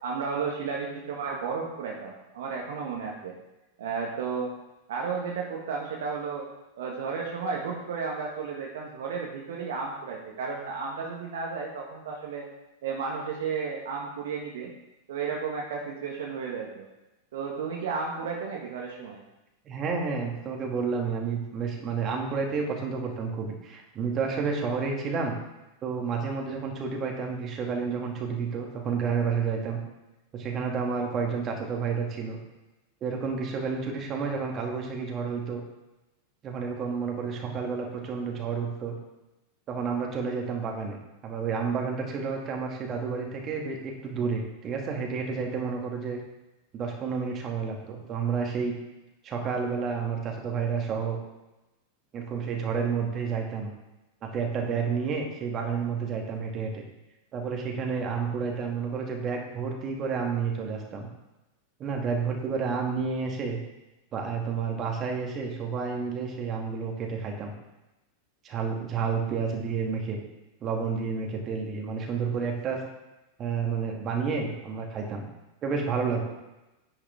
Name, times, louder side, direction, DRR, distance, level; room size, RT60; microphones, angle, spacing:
voice 1, 0.0-3.3 3.8-4.5 4.9-6.5 6.8-12.5 12.8-14.7 15.1-16.9 17.3-19.2, right 5 dB, 55° right, -1 dB, 1.6 m, -33 dB
voice 2, 19.7-25.4 25.8-29.8 30.3-32.4 33.0-35.6 36.4-38.9 39.7-41.0 41.2-46.2 46.7-48.8 49.2-51.2 52.1-53.7 54.2-56.8 57.3-61.1 61.8-63.6 64.1-67.5 68.4-70.2 70.6-72.8 73.4-75.3 75.6-76.3, right 5 dB, 30° right, 1 dB, 2.1 m, -30 dB
10.5 x 8.7 x 3.5 m, 0.99 s
figure-of-eight pair, 90°, 0 cm